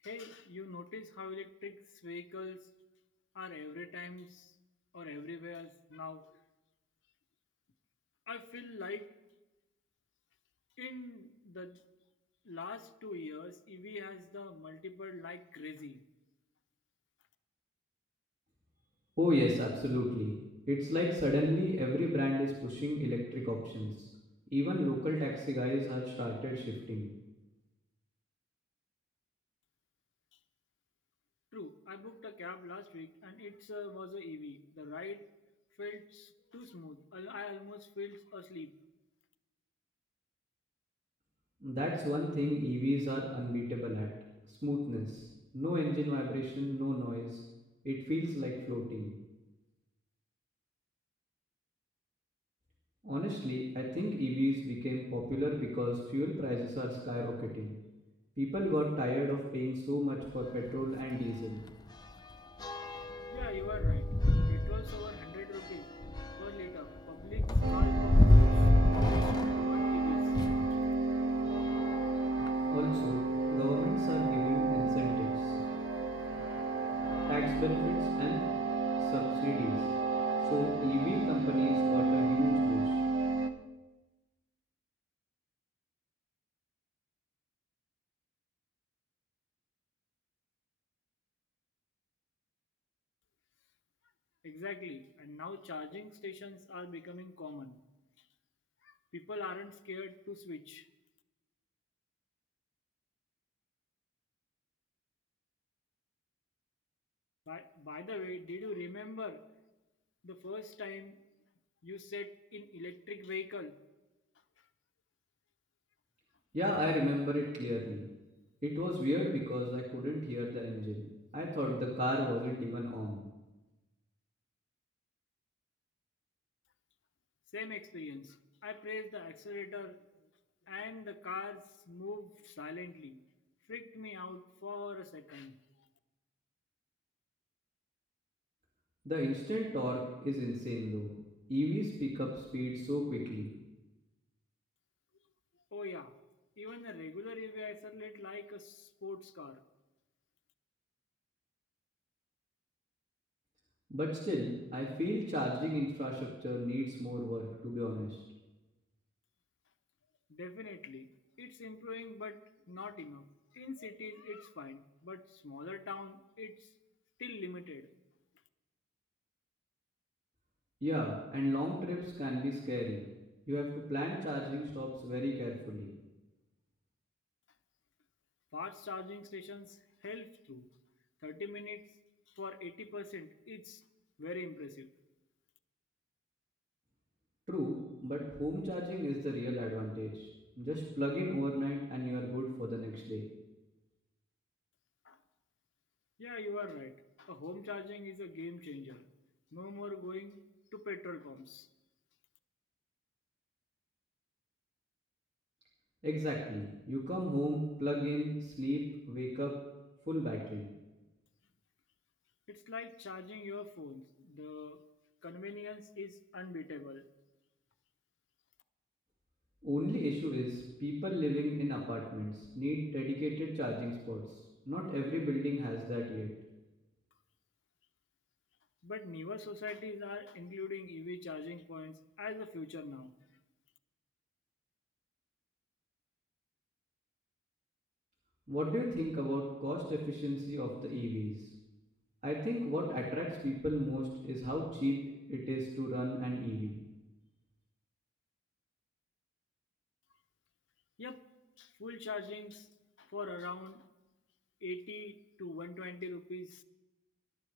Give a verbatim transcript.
Hey, you notice how electric vehicles are every times or everywhere now? I feel like in the last two years, E V has the multiple like crazy. Oh, yes, absolutely. It's like suddenly every brand is pushing electric options. Even local taxi guys have started shifting. True, I booked a cab last week and it uh, was a E V. The ride felt too smooth. I I almost fell asleep. That's one thing E Vs are unbeatable at smoothness. No engine vibration, no noise. It feels like floating. Honestly, I think E Vs became popular because fuel prices are skyrocketing. People got tired of paying so much for petrol and diesel. Yeah, you are right. Petrol's over one hundred rupees per liter. Public car companies toward E Vs. Also, governments are giving incentives, tax benefits, and subsidies. So, E V companies got a huge boost. Exactly. And now charging stations are becoming common. People aren't scared to switch. By, by the way, did you remember the first time you sat in electric vehicle? Yeah, I remember it clearly. It was weird because I couldn't hear the engine. I thought the car wasn't even on. Same experience. I pressed the accelerator and the cars moved silently. Freaked me out for a second. The instant torque is insane though. E Vs pick up speed so quickly. Oh yeah, even a regular E V accelerate like a sports car. But still, I feel charging infrastructure needs more work to be honest. Definitely, it's improving but not enough. In cities it's fine, but smaller town it's still limited. Yeah, and long trips can be scary. You have to plan charging stops very carefully. Fast charging stations help too. thirty minutes for eighty percent. It's very impressive. True, but home charging is the real advantage. Just plug in overnight and you are good for the next day. Yeah, you are right. A home charging is a game changer. No more going to petrol pumps. Exactly. You come home, plug in, sleep, wake up, full battery. It's like charging your phones. The convenience is unbeatable. Only issue is people living in apartments need dedicated charging spots. Not every building has that yet. But newer societies are including E V charging points as a future now. What do you think about cost efficiency of the E Vs? I think what attracts people most is how cheap it is to run an E V. Yep, full chargings for around eighty to one hundred twenty rupees.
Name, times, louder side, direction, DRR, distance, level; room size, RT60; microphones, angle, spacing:
voice 1, 0.0-2.6 3.3-4.5 4.9-6.4 8.3-9.1 10.8-11.8 12.4-16.0 31.5-35.2 35.8-38.7 63.3-64.1 64.5-65.9 66.4-70.3 94.4-97.8 98.8-100.9 107.5-109.4 110.2-111.2 111.8-113.8 127.5-128.4 128.6-130.0 130.7-133.2 133.7-135.5 145.7-146.1 146.6-149.6 160.3-161.1 161.4-162.4 162.7-163.2 163.5-166.7 167.2-167.9 178.5-179.8 180.0-180.7 181.2-181.8 182.4-183.8 184.2-184.9 195.0-195.2 196.2-196.9 197.2-199.1 199.5-200.4 200.7-201.7 212.5-214.8 215.2-217.1 228.8-233.1 251.0-251.2 251.6-252.7 253.0-253.8 254.6-256.6, left 3 dB, 70° left, 10 dB, 0.8 m, -44 dB
voice 2, 19.2-20.4 20.7-24.1 24.5-27.1 41.6-44.1 44.5-45.3 45.5-47.4 47.8-49.2 53.0-57.8 58.4-61.6 72.7-73.2 73.5-75.6 77.3-78.4 79.0-79.9 80.4-83.0 116.5-118.0 118.6-123.2 139.0-141.1 141.5-143.5 153.9-158.2 170.8-173.0 173.5-175.9 187.5-190.3 190.6-193.2 206.0-209.5 210.1-210.6 219.6-224.4 224.7-226.3 238.5-241.5 242.2-245.0 245.3-246.8, equal, 40° right, -2 dB, 2.3 m, -34 dB
sound 1, 60.2-60.4 60.8-61.0 61.2-70.7 71.4-72.8 73.5-73.6 73.8-73.9 75.6-75.7 76.3-76.6 77.0-78.3, left 1 dB, 20° left, 0.6 m, -30 dB
sound 2, 67.6-83.5, right 3 dB, 70° right, 1.3 m, -31 dB
23.0 x 12.0 x 3.3 m, 1.1 s
head